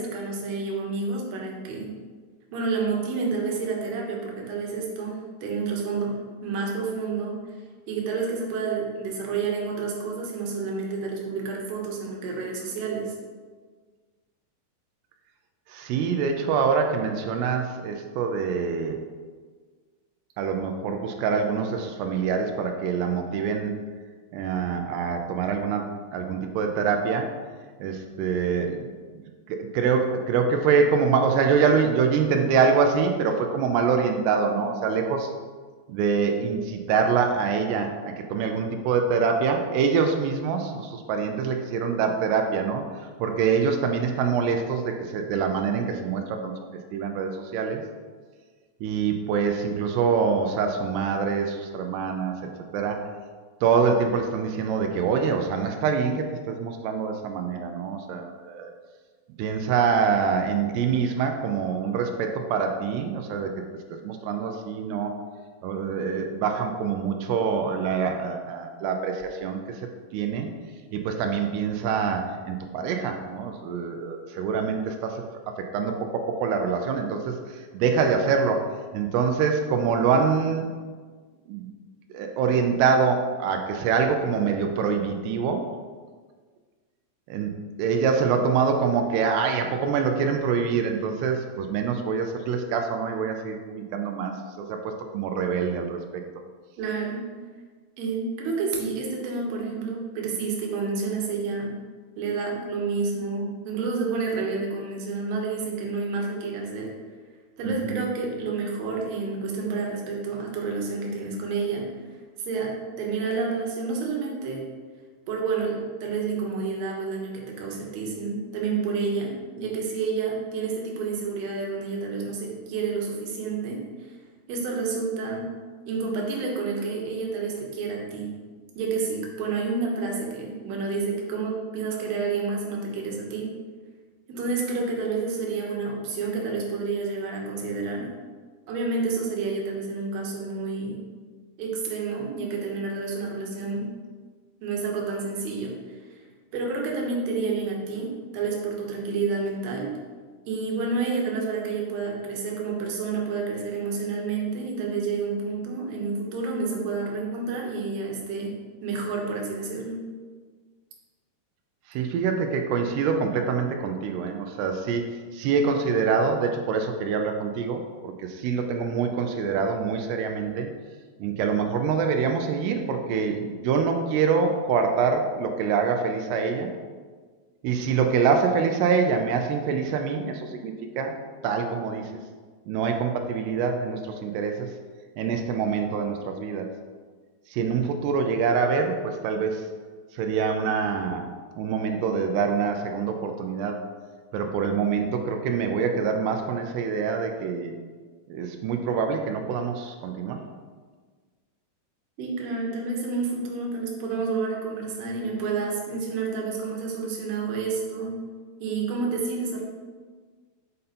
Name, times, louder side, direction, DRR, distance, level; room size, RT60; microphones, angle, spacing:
voice 1, 0.0-1.9 2.5-7.4 7.9-13.1 96.8-97.3 98.0-101.7 102.2-106.9 107.6-111.9 112.4-114.6 115.3-123.8 124.5-125.5 125.9-128.3 128.7-133.5 134.3-138.1 138.7-141.0 141.6-143.9 144.6-146.0 146.5-149.9 150.5-158.5 158.8-160.0 202.2-208.2 208.6-209.6, right 4 dB, 70° right, -1 dB, 2.9 m, -29 dB
voice 2, 15.7-19.0 20.4-23.8 24.3-27.4 27.8-28.9 29.5-35.3 35.9-46.5 46.9-47.8 48.8-52.4 52.7-53.1 53.6-58.7 59.4-63.5 63.9-65.1 65.6-69.6 70.1-70.5 70.9-75.2 75.6-80.7 81.5-81.7 82.1-85.7 87.3-96.2 107.6-108.1 161.9-165.0 165.3-170.7 171.2-176.7 177.6-181.2 181.4-182.1 182.7-184.7 185.2-186.7 187.5-189.7 190.1-191.3 191.6-193.8 194.3-197.7 198.3-200.4, right 6 dB, 90° right, 4 dB, 2.3 m, -25 dB
6.5 x 5.5 x 4.2 m, 1.5 s
omnidirectional pair, 5.3 m